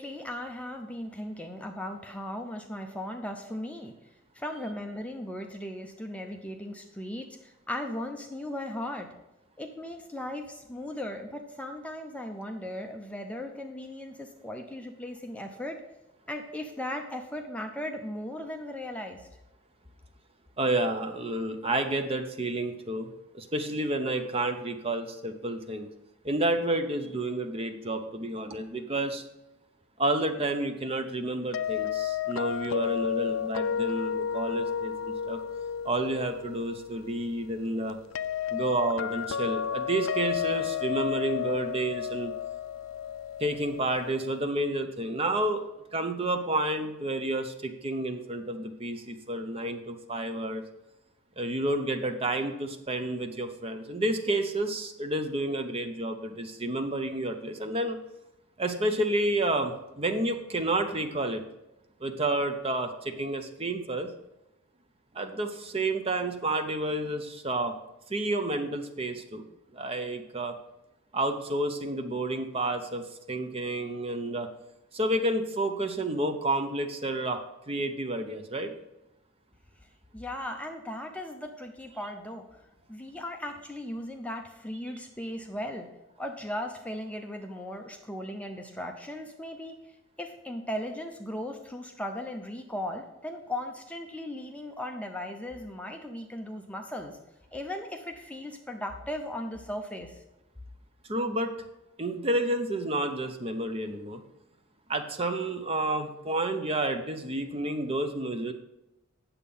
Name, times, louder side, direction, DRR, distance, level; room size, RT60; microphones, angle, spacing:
voice 1, 0.0-3.9 4.3-9.1 9.6-15.8 16.3-19.3 80.1-82.5 82.9-85.9 86.2-89.8 90.2-97.2 97.5-100.2, left 1 dB, 5° left, 4 dB, 0.6 m, -37 dB
voice 2, 20.6-23.1 23.3-25.9 26.2-29.2 30.0-35.4 35.8-38.0 38.5-42.3 43.4-50.6 51.4-58.0 58.6-61.4 62.0-64.1 65.1-67.7 68.1-69.5 69.7-70.5 71.1-74.5 74.9-77.4 77.7-78.7 101.1-101.5 102.0-104.2 104.9-108.5, right 1 dB, 25° right, 7 dB, 0.7 m, -30 dB
sound 1, 31.5-44.4, left 8 dB, 65° left, 0.3 m, -32 dB
8.7 x 7.2 x 5.5 m, 0.94 s
head